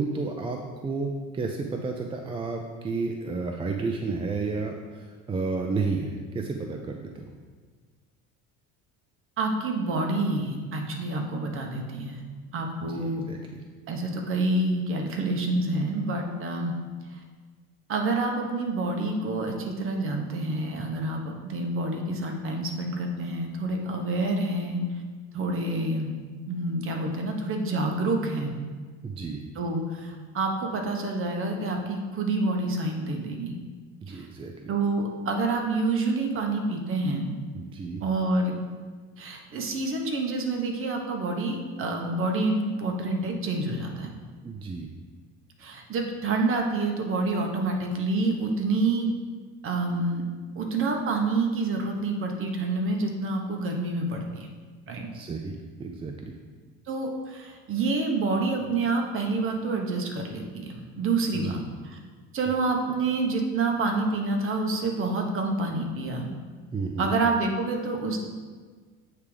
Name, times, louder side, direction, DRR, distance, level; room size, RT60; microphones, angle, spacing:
voice 1, 0.0-7.3 12.8-13.4 29.0-29.4 34.0-34.7 37.5-38.0 44.4-44.9 55.1-56.1 61.4-61.6 62.5-62.6 66.7-67.1, right 4 dB, 15° right, 2 dB, 0.4 m, -32 dB
voice 2, 9.4-12.2 12.5-13.2 13.9-16.7 17.9-21.2 21.4-24.8 25.3-26.1 26.5-28.5 29.6-33.5 34.1-34.2 34.7-37.4 38.0-38.5 39.2-44.1 45.6-49.1 49.6-50.3 50.6-54.5 54.9-55.1 56.9-61.6 61.8-62.0 62.3-66.3 67.0-68.2, right 2 dB, 40° right, 2 dB, 1.2 m, -28 dB
8.1 x 3.6 x 5.0 m, 1.5 s
cardioid pair, 120°, 32 cm